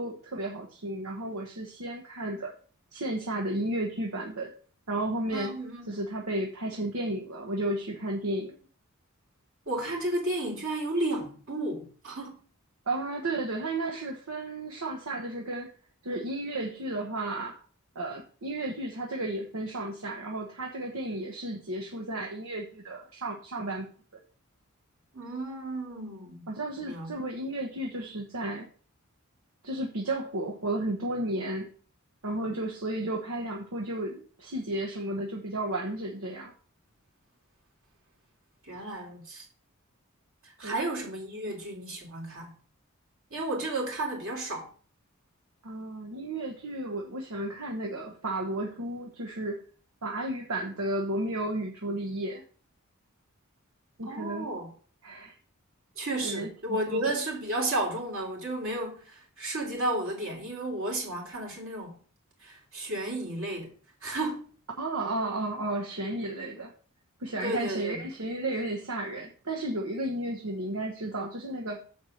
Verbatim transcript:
都特别好听，然后我是先看的线下的音乐剧版本，然后后面就是它被拍成电影了，我就去看电影。我看这个电影居然有两部。啊，对对对，它应该是分上下，就是跟就是音乐剧的话，呃，音乐剧它这个也分上下，然后它这个电影也是结束在音乐剧的上上半部分。嗯，好像是这部音乐剧就是在就是比较火，火了很多年，然后就所以就拍两部，就细节什么的就比较完整这样。原来如此。还有什么音乐剧你喜欢看？因为我这个看的比较少。啊，音乐剧我我喜欢看那个法罗珠，就是法语版的《罗密欧与朱丽叶》。你可能哦，确实，我觉得是比较小众的，我就没有涉及到我的点，因为我喜欢看的是那种悬疑类的。哦哦哦哦，悬疑类的，不喜欢对看悬疑，对对。悬疑类有点吓人。但是有一个音乐剧你应该知道，就是那个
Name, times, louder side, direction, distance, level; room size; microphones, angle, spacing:
voice 1, 0.0-2.5 2.9-4.5 4.9-5.5 5.9-8.6 12.9-15.7 16.0-17.6 17.9-23.9 26.5-28.7 29.6-31.7 32.2-36.5 40.6-40.8 45.6-49.6 50.0-52.4 54.0-54.5 55.0-55.3 56.2-57.0 64.8-66.7 67.2-71.8, right 1 dB, 80° right, 1.1 m, -33 dB
voice 2, 5.3-5.9 9.7-12.4 25.1-26.5 26.8-27.1 38.7-39.4 40.6-42.5 43.3-44.7 54.0-54.7 56.0-62.0 62.4-63.7 64.0-64.4 67.4-68.0, right 1 dB, 60° right, 3.1 m, -33 dB
7.0 x 4.7 x 6.3 m
head